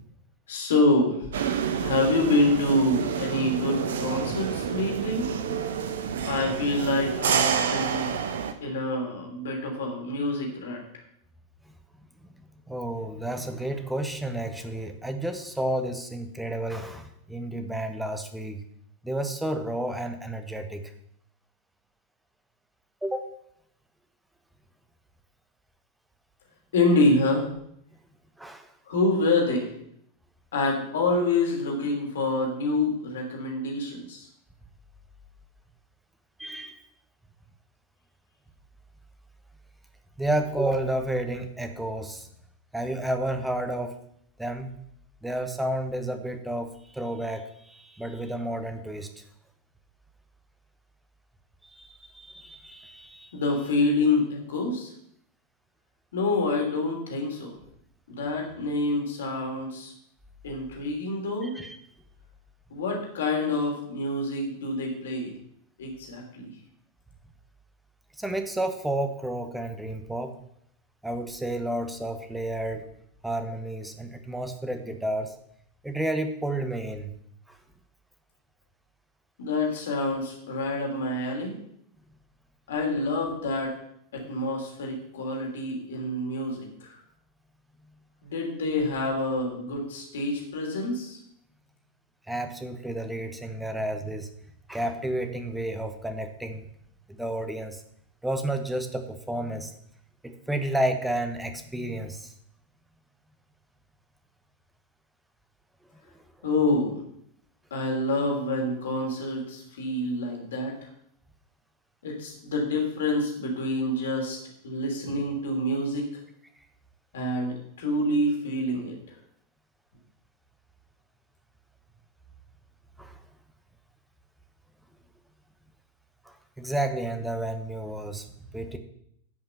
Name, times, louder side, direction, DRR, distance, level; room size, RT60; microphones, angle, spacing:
voice 1, 0.5-1.3 1.8-5.3 6.2-8.1 8.6-10.8 26.7-27.5 28.9-29.7 30.5-34.3 53.3-54.9 56.1-57.5 58.1-59.9 60.4-61.5 62.7-65.3 65.8-66.5 79.4-81.5 82.7-83.8 84.1-87.0 88.2-91.2 106.4-107.0 107.7-110.7 112.0-114.4 114.6-116.0 117.1-118.9, left 2 dB, 60° left, 1 dB, 3.1 m, -27 dB
sound 1, 1.3-8.5, right 7 dB, 60° right, 0.9 m, -29 dB
voice 2, 12.7-18.6 19.0-20.8 23.0-23.3 28.4-28.7 36.4-36.7 40.2-42.3 42.7-44.0 44.4-44.7 45.2-49.1 51.6-53.3 61.4-61.8 68.2-70.3 71.0-72.9 73.2-75.3 75.8-77.1 92.3-94.3 94.7-96.6 97.2-97.8 98.2-99.7 100.2-102.3 123.0-123.1 126.6-128.2 128.5-128.8, right 1 dB, 5° right, 7 dB, 1.2 m, -31 dB
10.5 x 5.8 x 6.8 m, 0.71 s
figure-of-eight pair, 90°, 0 cm